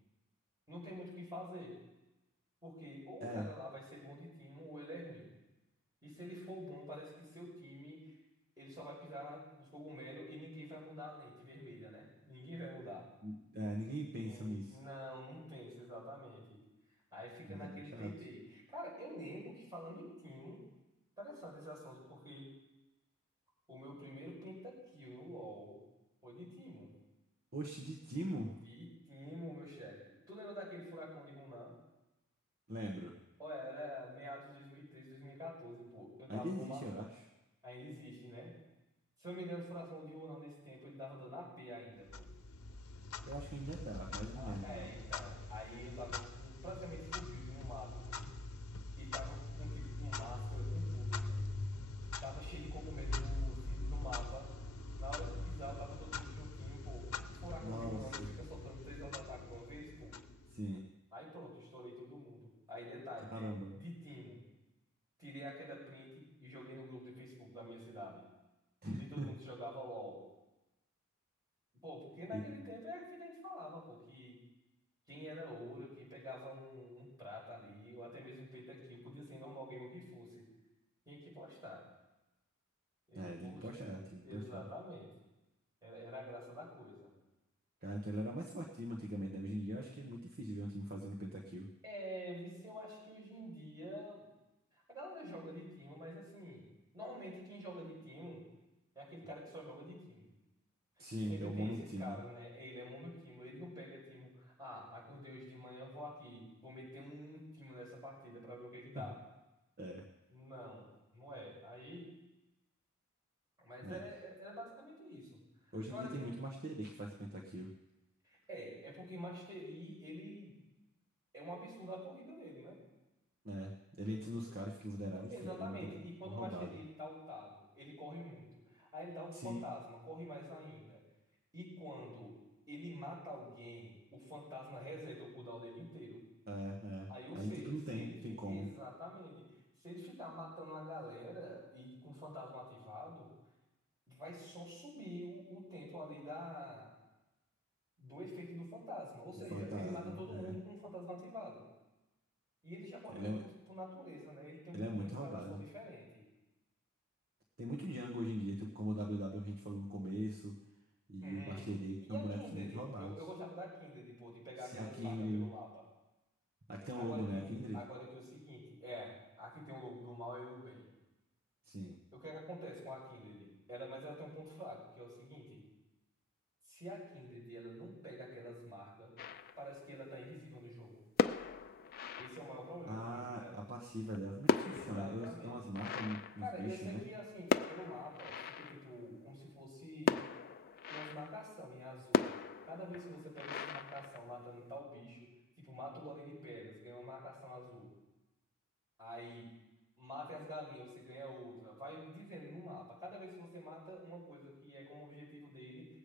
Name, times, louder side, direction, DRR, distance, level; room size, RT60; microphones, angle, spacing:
voice 1, 0.7-1.8 2.6-5.3 6.0-8.1 8.6-13.1 14.2-16.6 17.1-20.7 21.2-22.5 23.7-25.8 26.2-26.9 28.6-31.7 33.4-36.9 37.6-38.5 39.2-42.3 44.3-48.3 49.0-51.4 52.2-54.5 54.9-60.2 61.1-64.4 65.2-68.2 68.9-70.2 71.8-74.4 75.1-80.5 81.1-81.8 83.1-83.7 84.2-85.1 85.8-87.1 91.8-94.3 94.9-98.4 98.9-100.3 101.0-109.2 110.3-112.1 113.6-115.3 115.7-116.4 118.2-120.5 121.3-122.8 124.3-124.5 125.3-131.0 131.5-132.3 132.7-136.3 137.1-139.5 139.8-143.3 144.1-146.9 148.0-151.7 152.6-156.2 161.2-165.8 166.9-170.9 172.1-175.6 176.7-179.2 179.6-181.0 182.2-183.6 184.6-185.7 186.4-190.2 190.9-192.3 192.7-195.3 195.6-197.9 199.0-199.6 200.0-205.9, equal, 15° right, -5 dB, 5.7 m, -48 dB
voice 2, 13.2-14.8 17.5-18.1 27.5-28.5 32.7-33.1 36.3-37.2 43.2-44.9 57.6-58.3 60.5-60.8 63.3-63.8 68.8-69.3 72.3-72.7 83.1-84.6 87.8-91.7 101.0-102.2 109.0-109.1 109.8-110.0 113.8-114.0 115.7-117.7 123.4-125.9 126.2-126.8 129.3-129.6 136.5-137.1 137.3-138.6 149.5-150.5 153.1-153.4 154.7-155.6 157.6-160.5 161.1-163.1 164.6-165.5 166.7-167.8 171.6-172.0 182.9-187.1, equal, 45° right, -1 dB, 1.2 m, -42 dB
Clock, 42.1-60.8, left 2 dB, 90° left, 0.8 m, -43 dB
sound 1, 179.2-179.9 181.0-182.9 183.9-187.1 187.5-189.1 190.1-191.5 192.1-194.7, left 5 dB, 45° left, 0.4 m, -38 dB
19.5 x 8.3 x 5.1 m, 0.99 s
head